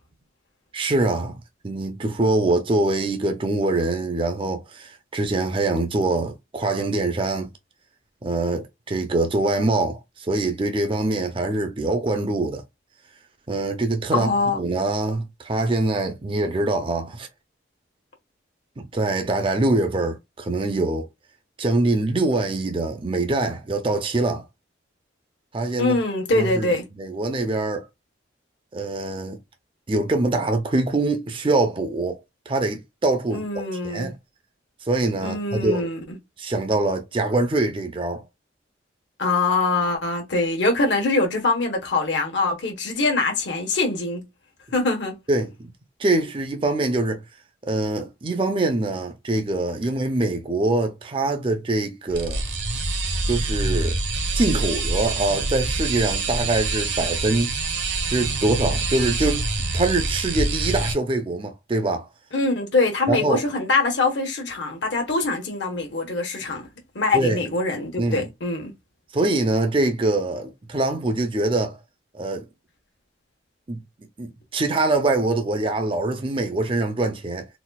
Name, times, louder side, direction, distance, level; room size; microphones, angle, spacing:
voice 1, 0.7-1.4 1.6-7.5 8.2-12.6 13.5-14.3 14.6-17.3 18.8-21.1 21.6-24.5 25.5-26.0 26.3-27.9 28.7-29.4 29.9-34.1 34.8-35.9 36.4-38.2 45.3-45.7 46.0-47.2 47.7-52.4 53.3-54.0 54.3-57.5 58.0-59.4 59.7-62.1 63.1-63.4 67.1-67.4 68.0-68.3 69.1-71.8 72.1-72.4 73.7-73.8 74.2-77.5, right 2 dB, 30° right, 0.5 m, -24 dB
voice 2, 14.1-14.6 25.8-26.8 33.3-34.1 35.2-36.2 39.2-44.2 44.7-45.1 62.3-66.7 66.9-68.7, left 3 dB, 70° left, 1.2 m, -23 dB
sound 1, 52.1-60.9, right 3 dB, 75° right, 1.0 m, -26 dB
4.0 x 2.3 x 2.2 m
head